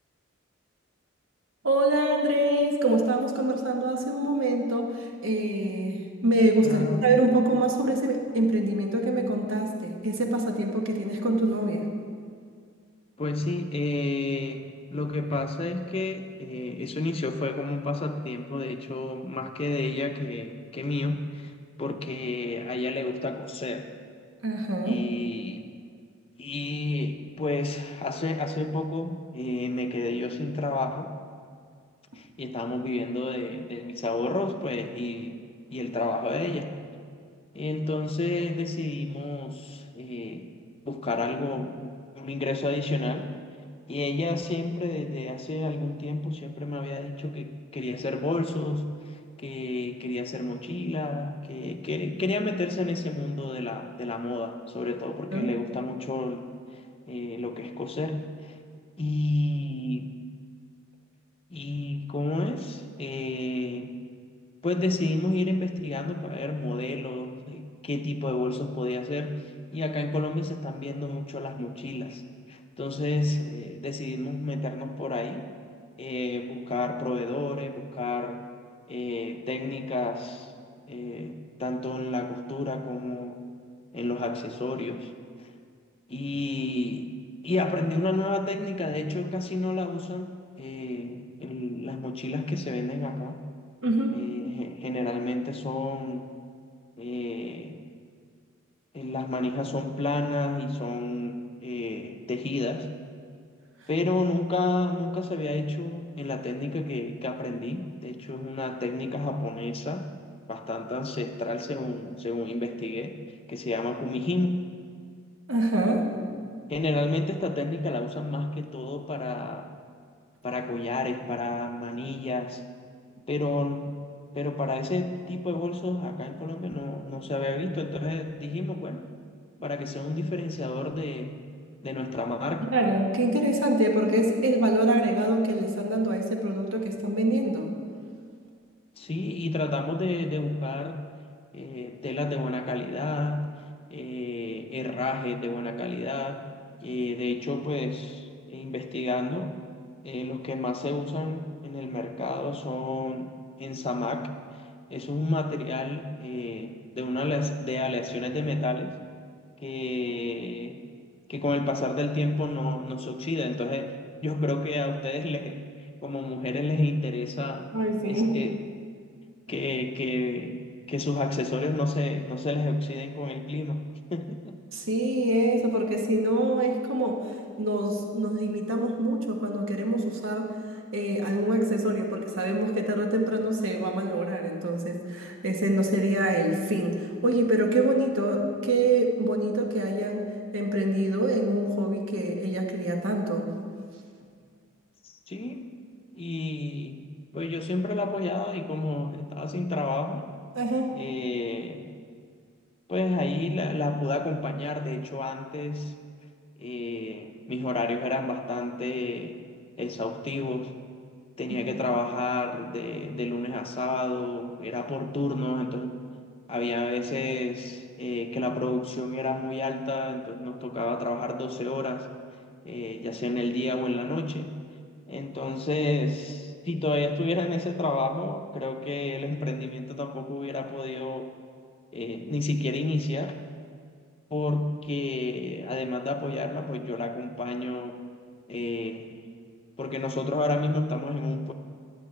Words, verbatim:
Hola Andrés, como estábamos conversando hace un momento, eh, me gustaría Claro. saber un poco más sobre ese emprendimiento que me contaste, ese pasatiempo que tienes con tu novia. Pues sí, eh, lo que pasa es que eh, eso inició fue como un pasatiempo, de hecho, más que de ella que, que mío, porque a ella le gusta coser. Ajá. Y, y pues hace, hace poco eh, me quedé yo sin trabajo y estábamos viviendo de, de mis ahorros, pues, y, y el trabajo de ella. Entonces decidimos eh, buscar algo, un ingreso adicional. Y ella siempre, desde hace algún tiempo, siempre me había dicho que quería hacer bolsos, que quería hacer mochilas, que, que quería meterse en ese mundo de la, de la moda, sobre todo porque le gusta mucho eh, lo que es coser. Y, y ¿cómo es? Eh, pues decidimos ir investigando para ver modelos, eh, qué tipo de bolsos podía hacer. Y acá en Colombia se están viendo mucho las mochilas. Entonces eh, decidimos meternos por ahí, eh, buscar proveedores, buscar eh, técnicas, eh, tanto en la costura como en los accesorios. Y, y aprendí una nueva técnica, de hecho casi no la usan eh, en las mochilas que se venden acá. Ujú. Eh, generalmente son, eh, las manijas son planas y son eh, tejidas, pero nunca, nunca se había hecho en la técnica que, que aprendí. De hecho, es una técnica japonesa bastante ancestral según, según investigué, que se llama kumihimo. Ajá. Generalmente esta técnica la usan más que todo para, para collares, para manillas, pero, pero para ese tipo de bolsos acá en Colombia no, no se había visto. Entonces dijimos, bueno, para que sea un diferenciador de, de nuestra marca. Claro, qué interesante, porque es el valor agregado que le están dando a ese producto que están vendiendo. Sí, y tratamos de, de buscar eh, telas de buena calidad, eh, herrajes de buena calidad. Eh, de hecho, pues investigando, eh, los que más se usan en el mercado son en Samac. Es un material eh, de, una, ales- de aleaciones de metales que, que con el pasar del tiempo no, no se oxida. Entonces, yo creo que a ustedes les, como mujeres les interesa Ay, es, sí. eh, que, que, que sus accesorios no se, no se les oxiden con el clima. Sí, eso, porque si no es como nos, nos limitamos mucho cuando queremos usar eh, algún accesorio, porque sabemos que tarde o temprano se va a malograr, entonces ese no sería el fin. Oye, pero qué bonito, qué bonito que hayan emprendido en un hobby que ella quería tanto. Sí, y pues yo siempre la he apoyado y como estaba sin trabajo, Ajá. eh, pues ahí la, la pude acompañar. De hecho, antes eh, mis horarios eran bastante exhaustivos. Tenía que trabajar de, de lunes a sábado, era por turnos, entonces había veces eh, que la producción era muy alta, entonces nos tocaba trabajar doce horas, eh, ya sea en el día o en la noche. Entonces, si todavía estuviera en ese trabajo, creo que el emprendimiento tampoco hubiera podido eh, ni siquiera iniciar, porque además de apoyarla, pues yo la acompaño, eh, porque nosotros ahora mismo estamos en un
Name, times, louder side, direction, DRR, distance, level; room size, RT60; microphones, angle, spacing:
voice 1, 1.6-11.8 24.4-25.0 55.3-55.5 93.8-94.2 115.5-116.1 132.6-137.7 167.7-168.3 174.7-177.2 177.6-180.5 180.9-190.2 190.5-193.5 200.5-200.9 211.5-211.6, right 1 dB, 70° right, 2 dB, 1.2 m, -25 dB
voice 2, 6.6-7.0 13.2-21.5 21.8-23.9 24.8-25.6 26.4-31.1 32.2-35.4 35.7-36.8 37.5-40.5 40.9-43.3 43.9-58.6 59.0-60.1 61.5-64.0 64.6-69.4 69.7-72.2 72.5-75.5 76.0-78.4 78.9-80.5 80.9-83.4 83.9-85.1 86.1-87.2 87.4-93.4 94.1-96.3 97.0-97.8 98.9-102.9 103.9-110.1 110.5-113.2 113.5-114.7 116.7-119.7 120.4-122.6 123.3-124.0 124.3-129.1 129.6-131.4 131.8-132.7 139.0-141.1 141.5-143.6 143.9-146.5 146.8-149.6 150.0-154.3 154.9-159.0 159.6-160.9 161.3-164.0 164.2-165.6 166.0-167.7 168.1-168.6 169.5-170.6 170.9-174.6 195.0-195.7 196.1-200.3 200.9-201.9 202.9-205.9 206.6-209.4 209.8-210.8 211.4-216.0 216.5-222.1 222.6-224.6 225.1-231.3 231.9-233.4 234.3-238.0 238.5-239.2 239.8-241.5, left 2 dB, 30° left, 6 dB, 0.6 m, -30 dB
12.0 x 10.0 x 3.2 m, 2.1 s
head